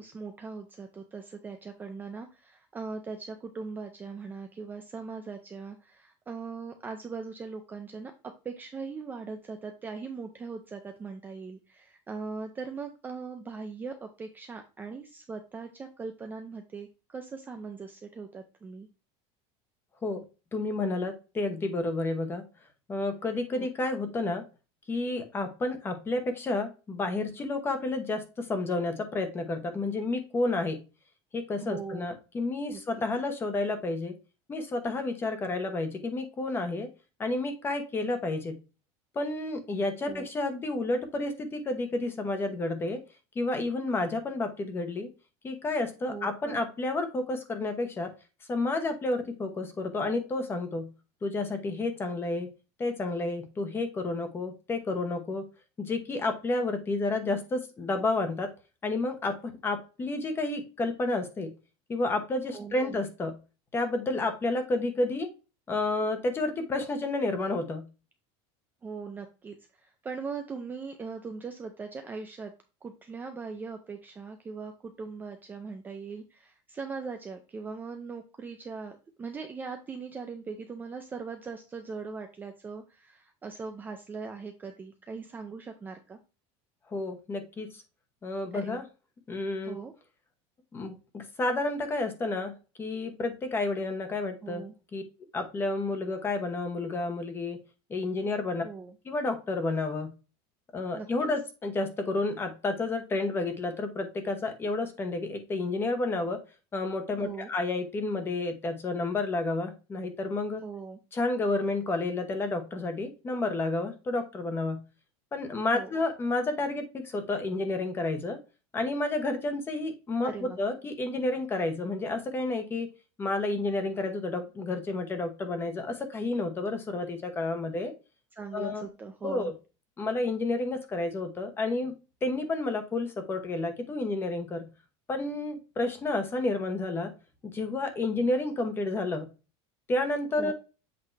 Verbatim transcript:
मोठा होत जातो, तसं त्याच्याकडनं ना अ, त्याच्या कुटुंबाच्या म्हणा किंवा समाजाच्या अ, आजूबाजूच्या लोकांच्या ना अपेक्षाही वाढत जातात, त्याही मोठ्या होत जातात म्हणता येईल. अ, तर मग अ, बाह्य अपेक्षा आणि स्वतःच्या कल्पनांमध्ये कसं सामंजस्य ठेवतात तुम्ही? हो, तुम्ही म्हणालात ते अगदी बरोबर आहे बघा. अ, कधी-कधी हो. काय होतं ना, की आपण आपल्यापेक्षा बाहेरची लोकं आपल्याला जास्त समजावण्याचा प्रयत्न करतात. म्हणजे मी कोण आहे? हे कसं असतं ना, हो, की मी स्वतःला नक्कीच. शोधायला पाहिजे. मी स्वतः विचार करायला पाहिजे, की मी कोण आहे आणि मी काय केलं पाहिजे? पण हो. याच्यापेक्षा अगदी उलट परिस्थिती कधी-कधी समाजात घडते किंवा इव्हन माझ्या पण बाबतीत घडली, की काय असतं हो आपण का? आपल्यावर फोकस करण्यापेक्षा समाज आपल्यावरती फोकस करतो आणि तो सांगतो, "तुझ्यासाठी हे चांगलं आहे, ते चांगलं आहे. तू हे करू नको, ते करू नको." जे की आपल्यावरती जरा जास्तच दबाव आणतात आणि मग आपण आपली जी काही कल्पना असते किंवा आपलं जे हो, हो. स्ट्रेंथ असतं, त्याबद्दल आपल्याला कधी-कधी अ, त्याच्यावरती प्रश्नचिन्ह निर्माण होतं. हो, नक्कीच. पण मग तुम्ही अ, तुमच्या स्वतःच्या आयुष्यात कुठल्या बाह्य अपेक्षा किंवा कुटुंबाच्या म्हणता येईल, समाजाच्या किंवा मग नोकरीच्या म्हणजे या तिन्ही-चारींपैकी तुम्हाला सर्वात जास्त जड वाटल्याचं असं भासलं आहे कधी? काही सांगू शकणार का? हो, नक्कीच. अ, अरे बघा वाह! अं, हो, अं, साधारणतः काय असतं ना, की प्रत्येक आई-वडिलांना काय वाटतं, हो, की आपलं मुलगं काय बनावं, मुलगा-मुलगी इंजिनिअर बनावं हो. किंवा डॉक्टर बनावं. अ, नक्कीच. एवढंच जास्त करून आत्ताचा जर ट्रेंड बघितला, तर प्रत्येकाचा एवढाच ट्रेंड आहे, की एक तर इंजिनिअर बनावं, अ, मोठ्या-मोठ्या हो, आय-आय-टीमध्ये त्याचा नंबर लागावा, नाहीतर मग हो, छान गव्हर्नमेंट कॉलेजला त्याला डॉक्टरसाठी नंबर लागावा, तो डॉक्टर बनावा. पण हो. माझं माझं टार्गेट फिक्स होतं इंजिनिअरिंग करायचं आणि माझ्या घरच्यांचंही मत अरे वाह! होतं, की इंजिनिअरिंग करायचं. म्हणजे असं काही नाही, की मला इंजिनिअरिंग करायचं होतं, डॉक घरचे म्हटले डॉक्टर बनायचं, असं काहीही नव्हतं बरं सुरुवातीच्या काळामध्ये. अ, चांगलंच होतं. हो, हो, मला इंजिनिअरिंगच करायचं होतं आणि त्यांनी पण मला फुल सपोर्ट केला, की "तू इंजिनिअरिंग कर." पण प्रश्न असा निर्माण झाला, जेव्हा इंजिनिअरिंग कंप्लीट झालं, त्यानंतर हो.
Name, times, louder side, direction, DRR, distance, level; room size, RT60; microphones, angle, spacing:
voice 1, 0.0-18.9 23.6-23.7 31.6-32.1 32.7-32.8 40.1-40.3 46.1-46.6 62.5-63.0 68.8-72.5 72.8-86.2 88.5-88.8 89.6-89.9 94.4-94.7 98.6-98.9 100.9-101.1 107.2-107.5 110.6-111.0 115.7-115.9 120.2-120.6 128.3-129.5 140.4-140.5, right 4 dB, 15° right, 5 dB, 0.5 m, -40 dB
voice 2, 20.5-22.4 22.9-24.4 24.9-30.8 31.3-34.1 34.5-36.9 37.2-38.6 39.1-43.0 43.3-45.1 45.4-48.1 48.5-50.9 51.2-52.5 52.8-55.4 55.8-58.5 58.8-61.5 61.9-63.3 63.7-65.3 65.7-67.9 86.9-87.7 88.2-88.8 89.3-89.8 90.7-92.5 92.8-94.6 94.9-95.0 95.3-97.6 97.9-98.6 99.0-100.1 100.7-106.4 106.7-110.6 111.1-114.8 115.3-118.4 118.7-122.9 123.2-127.9 128.5-128.9 129.2-129.5 130.0-131.9 132.2-134.7 135.1-137.1 137.4-139.3 139.9-140.5, left 2 dB, 15° left, 7 dB, 1.1 m, -30 dB
7.8 x 2.8 x 4.5 m, 0.31 s
cardioid pair, 170°, 14 cm